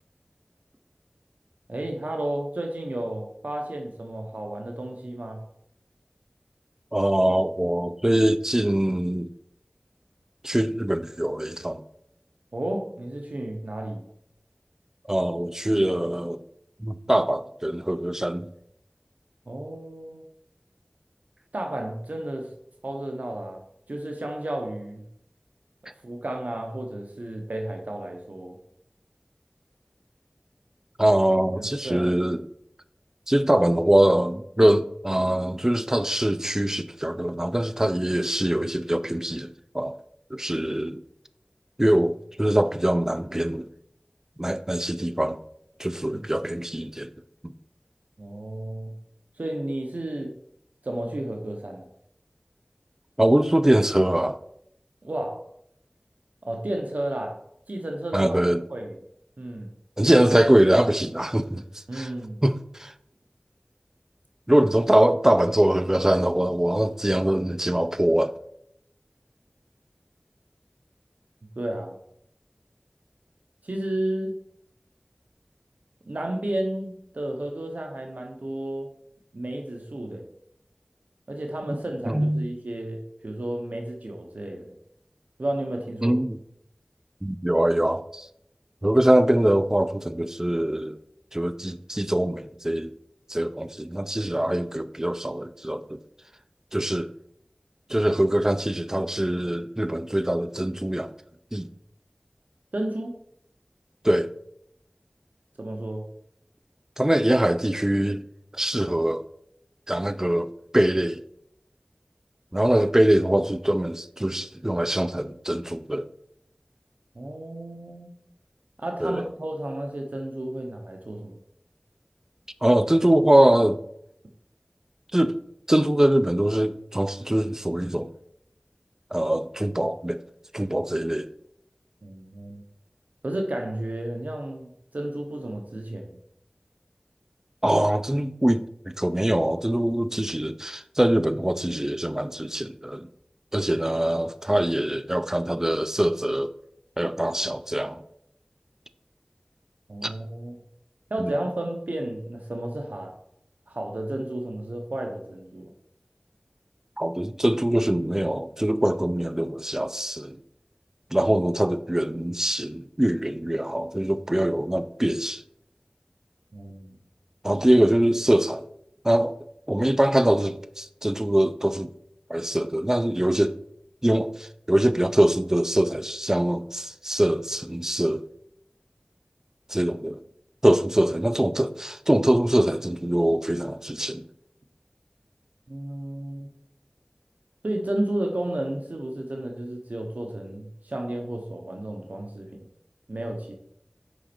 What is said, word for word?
哎，Hello，最近有发现什么好玩的东西吗？呃，我最近去日本旅游了一趟。哦，你是去哪里？呃，我去了大阪跟和歌山。哦，大阪真的是超热闹啦，就是相较于福冈啊，或者是北海道来说，呃，其对啊，实其实大阪的话，热呃，就是它的市区是比较热闹，但是它也是有一些比较偏僻的地方，就是因为我就是它比较南边那那些地方，就属于比较偏僻一点的。哦，所以你是怎么去和歌山？啊，我是坐电车啊。哇，哦，电车啦，计程车通常很那个贵，嗯既然太贵了，那不行啊。嗯，如果你从大大阪坐和歌山的话，我那这样子起码破万。对啊，其实。南边的和歌山还蛮多梅子树的，而且他们盛产就是嗯一些，比如说梅子酒之类的，不知道你有没有听说过？嗯，有啊有啊。和歌山那边的话，出产就是就是济济州美这一这个东西。那其实还有一个比较少人知道的，就是就是和歌山其实它是日本最大的珍珠养殖地。珍珠对，怎么说？它那沿海地区适合养那个贝类，然后那个贝类的话是专门就是用来生产珍珠的。哦，啊，他们对。通常那些珍珠会拿来做什么？哦，珍珠的话，日珍珠在日本都是装饰，就是属于一种呃珠宝类、珠宝这一类。嗯，可是感觉很像珍珠不怎么值钱。啊。珍珠不一可没有啊。珍珠其实在日本的话，其实也是蛮值钱的，而且呢，它也要看它的色泽还有大小这样。哦，要怎样嗯。分辨什么是好好的珍珠，什么是坏的珍珠？好的珍珠就是没有，就是外观没有任何瑕疵，然后呢，它的圆形越圆越好，就是说不要有那变形。嗯，然后第二个就是色彩。那我们一般看到的是珍珠的都是白色的，但是有一些用有一些比较特殊的色彩，像紫色、橙色这种的特殊色彩。那这种特这种特殊色彩的珍珠就非常的值钱。嗯，所以珍珠的功能是不是真的就是只有做成项链或手环这种装饰品，没有其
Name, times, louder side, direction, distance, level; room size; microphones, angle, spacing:
voice 1, 1.7-5.4 12.5-14.0 19.5-20.2 21.5-22.5 22.8-23.6 23.9-25.0 26.0-28.6 31.8-32.1 46.0-46.2 48.2-49.0 49.4-50.3 50.8-51.9 55.0-55.4 56.4-57.4 57.7-58.4 58.7-59.0 59.4-59.7 61.9-62.4 71.6-72.0 73.6-74.4 76.0-78.9 79.3-80.3 81.3-84.8 85.4-86.2 102.7-103.2 105.6-106.1 117.1-118.1 118.8-121.4 132.0-132.6 133.2-136.2 149.9-150.6 151.1-153.1 153.7-155.7 166.5-166.9 185.7-186.5 187.6-192.7 193.1-193.5, right 1 dB, 80° right, 0.9 m, -32 dB
voice 2, 6.9-9.3 10.4-11.8 15.1-16.4 16.8-18.5 31.0-32.4 33.3-40.0 40.3-41.0 41.8-43.7 44.4-45.4 45.8-47.1 53.2-54.4 58.1-58.6 60.0-62.1 62.4-62.9 64.5-68.3 81.7-81.8 82.1-82.5 86.0-86.4 87.2-88.3 88.8-91.0 91.3-92.9 93.3-96.0 96.7-97.1 97.9-101.1 101.5-101.7 104.0-104.3 107.0-108.2 108.5-109.3 109.9-111.2 112.5-116.1 119.0-119.3 122.6-123.8 125.1-125.4 125.7-128.1 129.1-130.2 130.5-131.3 137.6-138.7 139.0-143.1 143.5-146.5 147.0-148.0 150.0-150.1 151.2-151.3 157.0-160.4 161.1-165.4 167.4-168.6 169.0-169.4 169.7-171.9 172.3-173.6 174.0-178.3 179.7-180.2 180.6-184.3, right 1 dB, 20° right, 0.5 m, -23 dB
8.1 x 5.2 x 4.3 m
wide cardioid pair, 40°, 3 cm